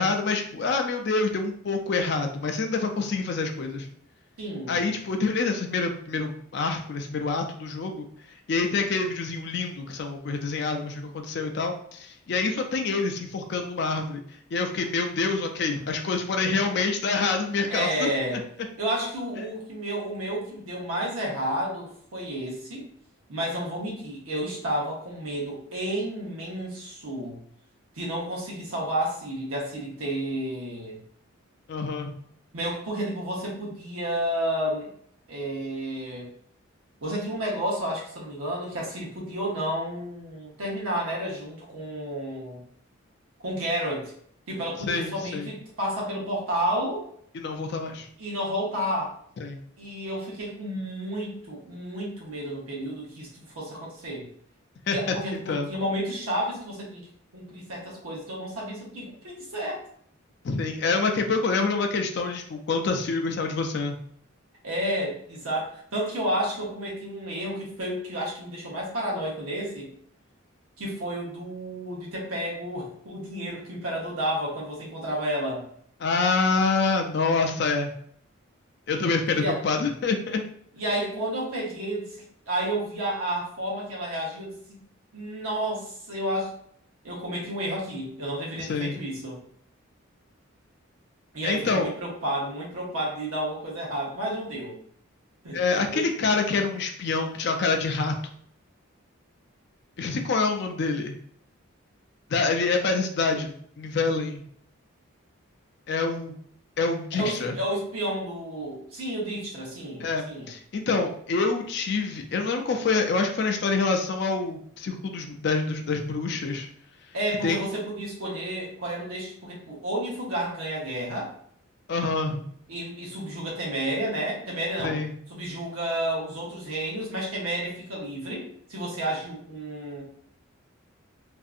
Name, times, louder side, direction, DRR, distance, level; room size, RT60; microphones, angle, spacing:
voice 1, 0.0-3.9 4.7-8.1 8.5-14.2 14.5-18.1 31.7-32.1 44.9-45.5 47.3-48.1 49.4-49.6 54.9-55.2 55.5-55.7 60.4-64.0 76.0-77.9 78.9-80.4 88.6-89.0 91.4-91.9 95.5-98.2 100.0-101.2 102.3-104.4 105.9-106.4 106.8-107.6 110.0-116.7 117.4-117.6 121.9-122.4 124.8-125.1, left 4 dB, 50° left, 4 dB, 0.3 m, -26 dB
voice 2, 4.4-4.8 17.7-18.4 18.8-22.9 23.3-27.4 27.9-31.0 32.5-34.9 35.3-36.3 37.0-42.6 43.4-44.1 44.5-47.1 48.2-49.1 49.8-54.3 54.9-57.1 57.3-59.8 64.6-69.9 70.8-75.7 79.3-79.6 80.8-82.2 82.5-84.8 85.1-86.6 87.0-89.4 91.3-94.8 95.4-96.1 107.1-110.5 117.1-121.3 122.7-125.0 125.3-130.0, right 1 dB, 85° right, -2 dB, 0.9 m, -31 dB
2.6 x 2.4 x 2.4 m, 0.64 s
head